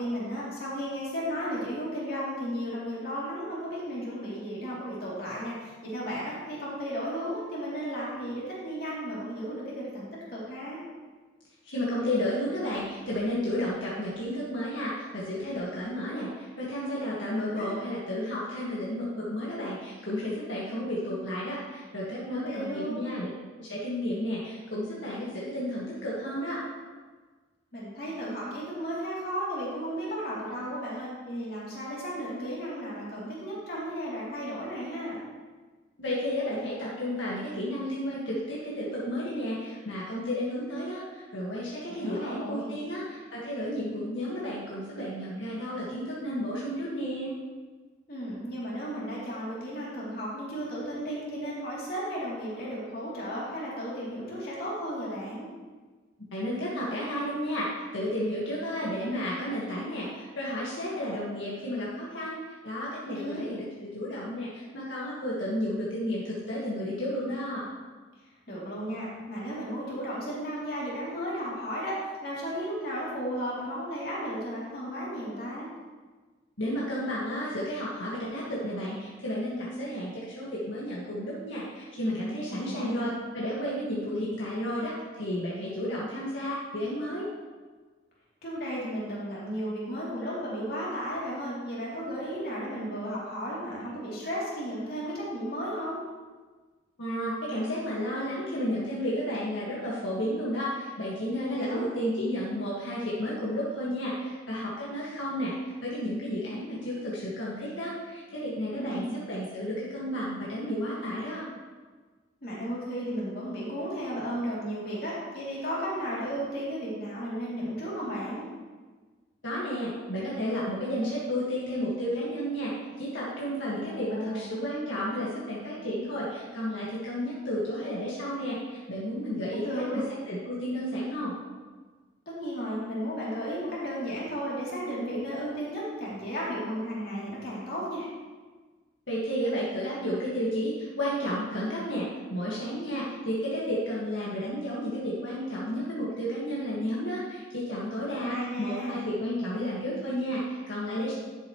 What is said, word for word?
Thì mình á, sau khi nghe sếp nói về chuyển hướng kinh doanh thì nhiều đồng nghiệp lo lắng không có biết nên chuẩn bị gì để không có bị tụt lại nè. Vậy theo bạn á, khi công ty đổi hướng á, thì mình nên làm gì để thích nghi nhanh mà vẫn giữ được cái tinh thần tích cực ha? Khi mà công ty đổi hướng các bạn, thì bạn nên chủ động cập nhật kiến thức mới ha và giữ thái độ cởi mở nè, rồi tham gia đào tạo nội bộ hay là tự học thêm về lĩnh vực vực mới các bạn cũng sẽ giúp bạn không bị tụt lại đó. Rồi kết nối với đồng nghiệp luôn. nha, sẽ kinh nghiệm nè, cũng giúp bạn giữ tinh thần tích cực hơn đó. Mình thấy tự học kiến thức mới khá khó bởi vì cũng không biết bắt đầu từ đâu các bạn ơi. Vậy thì làm sao để xác định kỹ năng nào là cần thiết nhất trong cái giai đoạn thay đổi này ha? Vậy thì các bạn hãy tập trung vào những cái kỹ năng liên quan trực tiếp đến lĩnh vực mới đây nè mà công ty đang hướng tới đó, rồi quan sát các Mình cái nhớ dự án ưu rồi. tiên á và thay đổi nhiệm vụ nhóm các bạn cũng giúp bạn nhận ra đâu là kiến thức nên bổ sung trước nè. Ừm, nhưng mà nếu mình đã chọn được kỹ năng cần học nhưng chưa tự tin đi thì nên hỏi sếp hay đồng nghiệp để được hỗ trợ hay là tự tìm hiểu trước sẽ tốt hơn rồi bạn? Bạn nên kết hợp cả hai luôn nha, tự tìm hiểu trước á để mà có nền tảng nè, rồi hỏi sếp hay là đồng nghiệp khi mà gặp khó khăn. Đó, cách này vừa thể hiện được sự chủ động nè, mà còn á vừa tận dụng được kinh nghiệm thực tế từ người đi trước luôn đó. Được luôn nha. Mà nếu mình muốn chủ động xin tham gia dự án mới để học hỏi đó, làm sao biết lúc nào nó phù hợp mà không gây áp lực cho bản thân quá nhiều ta? Để mà cân bằng á, giữa cái học hỏi và đánh áp lực này bạn, thì bạn nên đặt giới hạn cho cái số việc mới nhận cùng lúc nha. Khi mà cảm thấy sẵn sàng rồi và đã quen với nhiệm vụ hiện tại rồi đó, thì bạn hãy chủ động tham gia dự án mới. Trước đây thì mình từng nhận nhiều việc mới cùng lúc và bị quá tải bạn ơi. Vậy bạn có gợi ý nào để mình vừa học hỏi mà không có bị stress khi nhận thêm cái trách nhiệm mới không? À, cái cảm giác mà lo lắng khi mà nhận thêm việc các bạn là rất là phổ biến luôn đó. Bạn chỉ nên á Vậy là hả? ưu tiên chỉ nhận một hai việc mới cùng lúc thôi nha, và học cách nói không nè với cái những cái dự án mà chưa thực sự cần thiết đó. Cái việc này các bạn giúp bạn giữ được cái cân bằng và tránh bị quá tải đó. Mà đôi khi thì mình vẫn bị cuốn theo và ôm đồm nhiều việc á. Vậy thì có cách nào để ưu tiên cái việc nào mình nên nhận trước không bạn? Có nè, bạn có thể lập một cái danh sách ưu tiên theo mục tiêu cá nhân nha. Chỉ tập trung vào những cái việc mà thật sự quan trọng hay là giúp bạn phát triển thôi. Còn lại thì cân nhắc từ chối hay là để sau nè. Bạn muốn mình gợi Cũng ý cách mà được. xác định ưu tiên đơn giản không? Tất nhiên rồi, mình muốn bạn gợi ý một cách đơn giản thôi để xác định việc nơi ưu tiên nhất, càng dễ áp dụng hơn hàng ngày thì nó càng tốt nha. Vậy thì các bạn thử áp dụng cái tiêu chí quan trọng, khẩn cấp nè. Mỗi sáng nha, thì cái cái việc cần làm và đánh dấu những cái việc quan trọng nhất với mục tiêu cá nhân là nhóm đó. Chỉ chọn tối đa Hay một hai nha. việc quan trọng để làm trước thôi nha. Còn lại để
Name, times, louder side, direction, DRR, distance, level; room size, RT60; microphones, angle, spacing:
voice 1, 0.0-10.8 17.5-17.7 22.3-23.0 27.7-35.2 41.9-42.8 48.1-55.5 63.1-63.4 68.5-71.9 72.2-75.7 82.5-83.2 88.4-96.0 101.5-101.8 108.7-109.1 112.4-118.5 123.8-124.5 129.5-130.0 132.3-138.1 148.2-149.0, equal, 50° left, -7 dB, 3.0 m, -34 dB
voice 2, 11.7-23.3 23.6-26.6 36.0-47.3 56.3-57.7 57.9-67.7 76.6-87.3 97.0-111.4 119.4-122.7 123.0-129.7 129.9-130.0 130.3-131.3 139.1-151.1, equal, 80° left, -7 dB, 1.8 m, -32 dB
11.0 x 7.9 x 3.2 m, 1.4 s
head